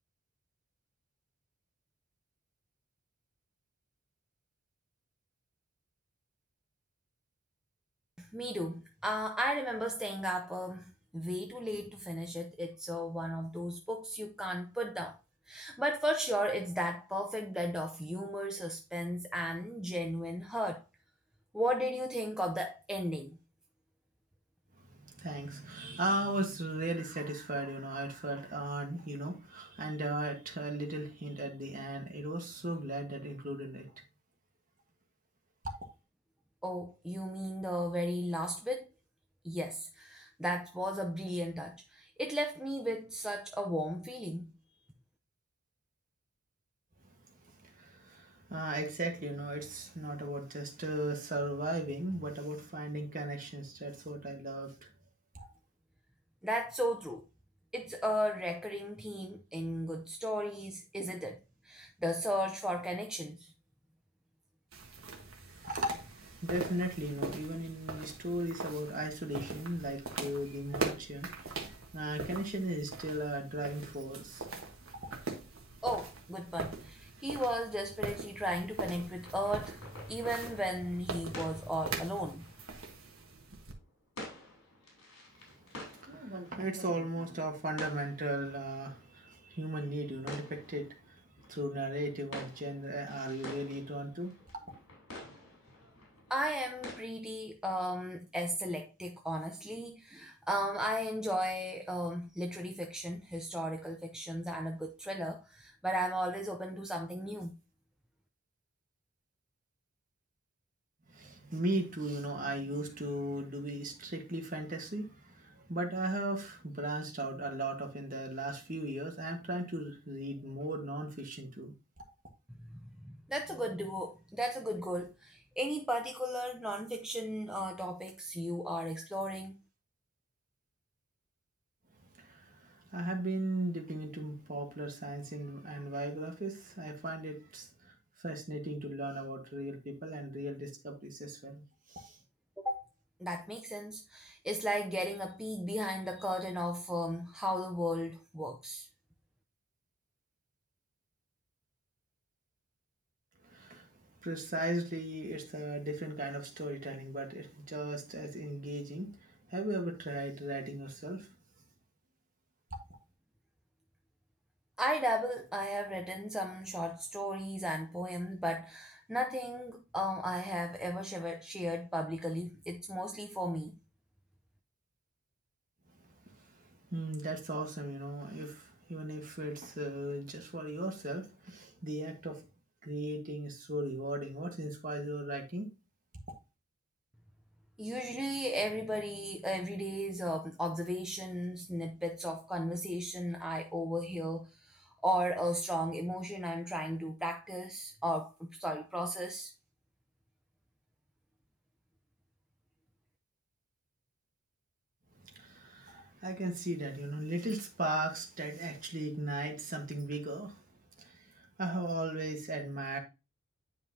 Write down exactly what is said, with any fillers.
Me too. Uh, I remember staying up um, way too late to finish it. It's uh, one of those books you can't put down. But for sure, it's that perfect blend of humor, suspense, and genuine hurt. What did you think of the ending? Thanks. I was really satisfied, you know. I felt on, you know, and that uh, little hint at the end. It was so glad that included it. Oh, you mean the very last bit? Yes, that was a brilliant touch. It left me with such a warm feeling. Uh, exactly, you know, it's not about just uh, surviving, but about finding connections. That's what I loved. That's so true. It's a recurring theme in good stories, isn't it? The search for connections. Definitely, you know, even in stories about isolation, like uh, the merchant, uh, connection is still a driving force. Oh, good point. He was desperately trying to connect with Earth even when he was all alone. It's almost a fundamental uh, human need, you know, depicted through narrative. What genre are you really drawn to? I am pretty um, eclectic, honestly. Um, I enjoy um, literary fiction, historical fictions, and a good thriller, but I'm always open to something new. Me too, you know, I used to do be strictly fantasy, but I have branched out a lot of in the last few years. I am trying to read more non-fiction too. That's a good duo. That's a good goal. Any particular non-fiction uh, topics you are exploring? I have been dipping into popular science in, and biographies. I find it fascinating to learn about real people and real discoveries as well. That makes sense. It's like getting a peek behind the curtain of um, how the world works. Precisely, it's a different kind of storytelling, but it's just as engaging. Have you ever tried writing yourself? I dabble. I have written some short stories and poems, but nothing um, I have ever shared shared publicly. It's mostly for me. Hmm, that's awesome, you know, if even if it's uh, just for yourself, the act of creating is so rewarding. What inspires your writing? Usually, everybody, every day's um, observations, snippets of conversation I overhear, or a strong emotion I'm trying to practice or sorry process. I can see that, you know, little sparks that actually ignite something bigger. I have always admired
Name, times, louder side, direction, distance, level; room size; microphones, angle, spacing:
voice 1, 8.2-15.1 15.5-20.8 21.5-23.4 36.6-38.8 39.4-44.5 56.4-57.2 57.7-61.4 61.6-63.5 75.8-82.4 96.3-107.6 122.8-129.6 142.6-142.8 143.2-148.9 164.8-173.7 187.8-199.5, equal, 5° right, 0.5 m, -35 dB
voice 2, 24.9-33.9 35.6-35.7 47.6-54.9 55.3-55.5 65.5-71.7 71.9-74.5 86.0-91.1 91.5-94.3 111.1-121.7 132.2-141.6 141.9-142.2 153.5-153.9 154.2-161.3 176.9-182.5 182.8-185.7 205.4-210.6 211.0-213.0, right 1 dB, 35° right, 1.4 m, -37 dB
sound 1, 64.7-83.7, right 3 dB, 70° right, 1.4 m, -42 dB
sound 2, 79.1-97.0, left 1 dB, 75° left, 3.9 m, -50 dB
9.5 x 5.2 x 2.7 m
head